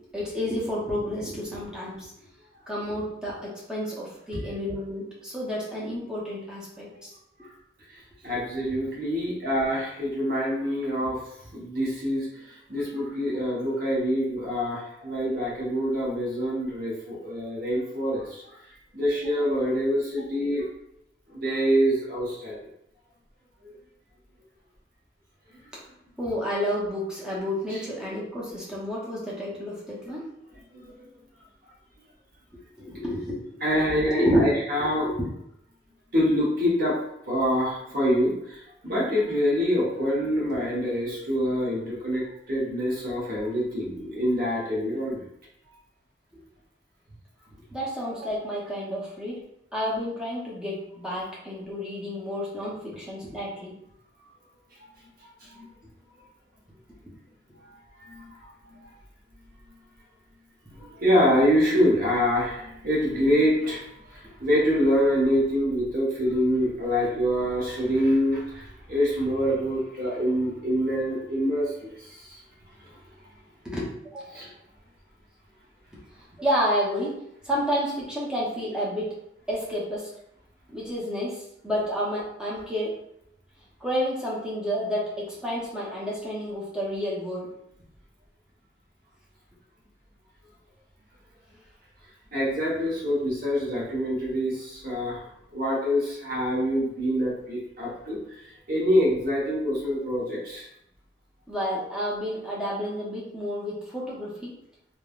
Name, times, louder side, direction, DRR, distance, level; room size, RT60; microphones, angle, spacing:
voice 1, 0.1-2.1 2.7-7.1 20.2-20.3 26.2-30.2 32.8-33.4 34.0-34.4 34.8-35.3 47.7-49.4 49.7-53.8 73.6-74.5 75.9-76.0 76.4-77.2 77.4-79.1 79.5-80.1 80.7-82.9 83.8-87.5 101.5-104.5, equal, 5° right, -6 dB, 0.7 m, -30 dB
voice 2, 8.2-11.2 11.5-18.4 18.9-20.6 21.3-22.6 23.6-23.7 27.7-27.8 30.7-31.1 33.6-35.1 36.1-45.2 54.2-54.3 55.4-55.6 57.6-58.9 60.8-72.4 74.3-74.5 92.3-95.2 95.5-100.7, equal, 55° right, -5 dB, 1.0 m, -26 dB
3.4 x 2.1 x 2.3 m, 0.78 s
head